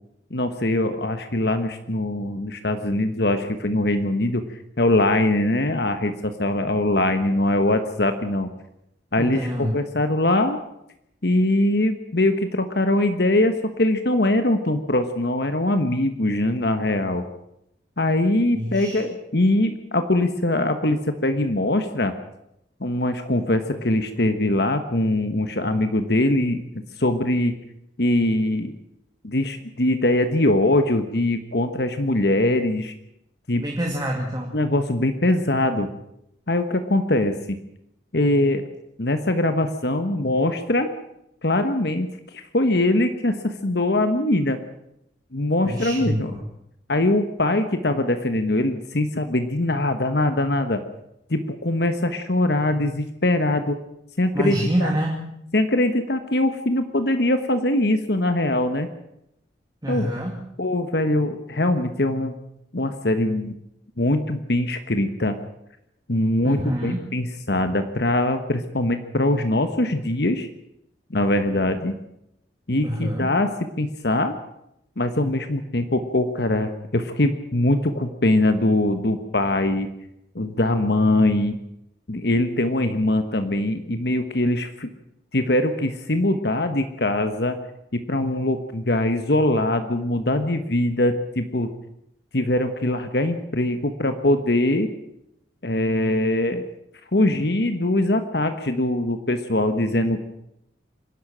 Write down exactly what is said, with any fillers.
Não sei, eu acho que lá nos, no, nos Estados Unidos, eu acho que foi no Reino Unido, é o Line, né? A rede social é o Line, não é o WhatsApp, não. Aí eles Ah, conversaram lá e meio que trocaram a ideia, só que eles não eram tão próximos, não eram amigos, né, na real. Aí pega ixi. e a polícia, a polícia pega e mostra umas conversas que ele esteve lá com um amigo dele sobre e de, de ideia de ódio, de contra as mulheres, Bem de pesado, um então. negócio bem pesado. Aí o que acontece? É, nessa gravação mostra claramente que foi ele que assassinou a menina. Mostra Ixi. mesmo. Aí o pai que estava defendendo ele, sem saber de nada, nada, nada, tipo, começa a chorar, desesperado, sem Imagina, acreditar, né? sem acreditar que o filho poderia fazer isso na real, né? Pô, Aham. pô, velho, realmente é um- uma série muito bem escrita, muito bem Uhum. pensada, pra, principalmente para os nossos dias, na verdade, e que dá Aham. a se pensar, mas ao mesmo tempo, pô, cara, eu fiquei muito com pena do, do pai, da mãe, ele tem uma irmã também, e meio que eles fi- tiveram que se mudar de casa, ir para um lugar isolado, mudar de vida, tipo, tiveram que largar emprego para poder eh, fugir dos ataques do, do pessoal, dizendo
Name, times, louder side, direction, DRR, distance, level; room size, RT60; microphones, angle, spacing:
voice 1, 0.3-8.5 9.1-10.6 11.2-17.2 18.0-22.1 22.8-27.6 28.0-28.7 29.2-32.9 33.5-33.6 34.5-35.9 36.5-37.3 38.1-38.6 39.0-40.9 41.4-42.1 42.3-44.6 45.3-46.3 46.9-50.8 51.3-53.8 54.2-54.9 55.5-58.9 59.9-60.1 60.6-62.3 62.7-63.5 64.0-65.4 66.1-70.5 71.1-71.9 72.7-74.3 75.0-79.9 80.3-81.6 82.1-84.9 85.3-87.6 87.9-91.7 92.3-94.9 95.6-96.6 97.1-100.2, left 1 dB, 60° left, 8 dB, 1.3 m, -22 dB
voice 2, 9.2-9.8 18.5-19.0 33.6-34.6 45.6-46.4 54.3-55.3 59.8-60.4 66.4-67.1 72.8-73.3, equal, 20° right, 1 dB, 2.2 m, -26 dB
26.0 x 11.5 x 8.9 m, 0.81 s
head